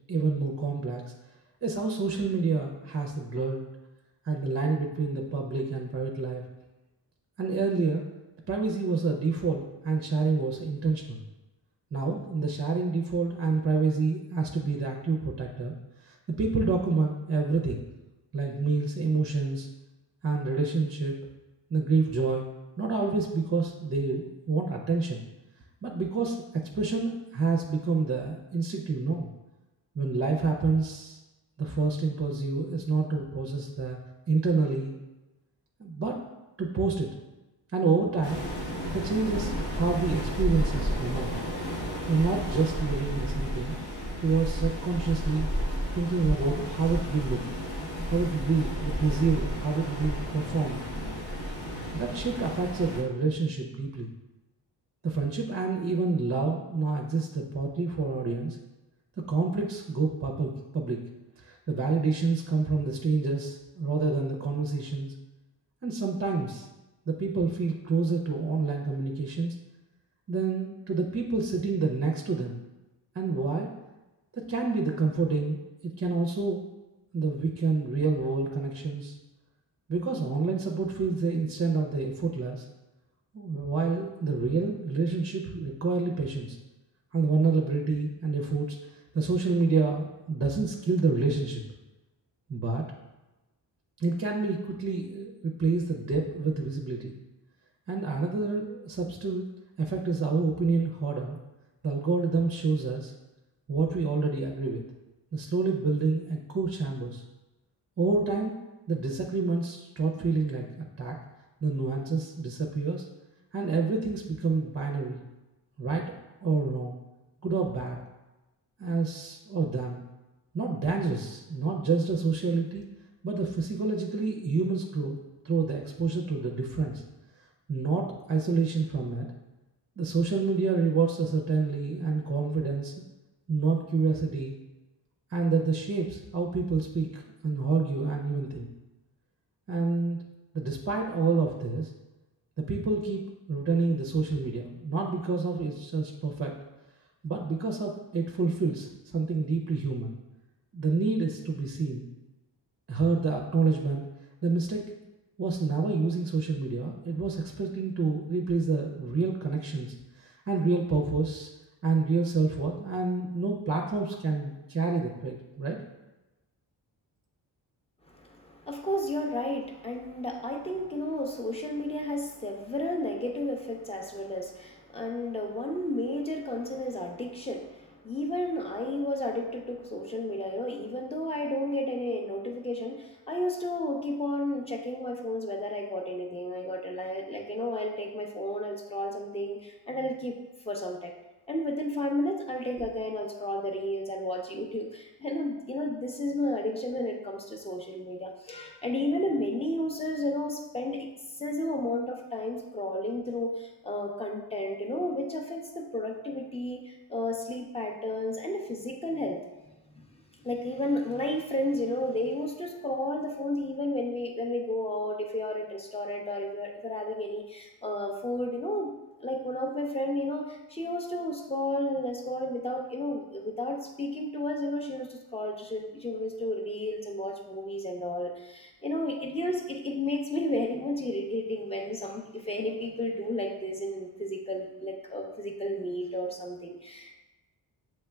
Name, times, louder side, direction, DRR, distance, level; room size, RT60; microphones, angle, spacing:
voice 1, 0.1-1.0 1.6-3.6 4.2-6.4 7.4-8.0 8.5-11.2 11.9-15.7 16.1-17.8 18.3-19.7 20.2-21.1 21.7-22.5 22.8-25.2 25.8-29.3 30.0-31.2 31.6-34.0 34.3-34.9 35.8-36.2 36.6-37.1 37.7-38.4 38.9-41.3 42.1-43.7 44.2-45.5 45.9-47.4 48.0-50.8 51.9-54.1 55.0-58.6 59.3-61.0 61.4-65.1 65.8-66.7 67.1-69.6 70.3-72.6 73.2-73.7 74.3-76.6 77.1-79.2 79.9-82.6 83.3-86.6 87.1-88.8 89.1-91.6 92.5-92.8 94.0-97.1 97.9-99.5 99.8-101.4 101.8-103.1 103.7-104.8 105.3-107.2 108.0-108.5 108.9-111.2 111.6-113.0 113.5-115.2 115.8-116.0 116.4-117.0 117.4-118.0 118.8-120.0 120.5-122.8 123.2-125.2 125.4-127.0 127.7-129.3 130.0-132.9 133.5-134.6 135.3-138.7 139.7-140.2 140.5-141.9 142.6-143.2 143.5-146.5 147.2-150.1 150.7-152.1 152.9-154.1 154.4-154.8 155.4-161.5 161.8-165.8, right 4 dB, 35° right, 2 dB, 0.5 m, -28 dB
Waves surf, 38.2-53.0, equal, 65° left, 1.1 m, -32 dB
voice 2, 168.1-190.4 190.6-191.1 191.5-201.1 201.3-209.4 210.4-218.9 219.2-237.2, left 1 dB, 15° left, 1 dB, 0.6 m, -32 dB
7.0 x 3.1 x 2.2 m, 1.1 s
wide cardioid pair, 105°, 44 cm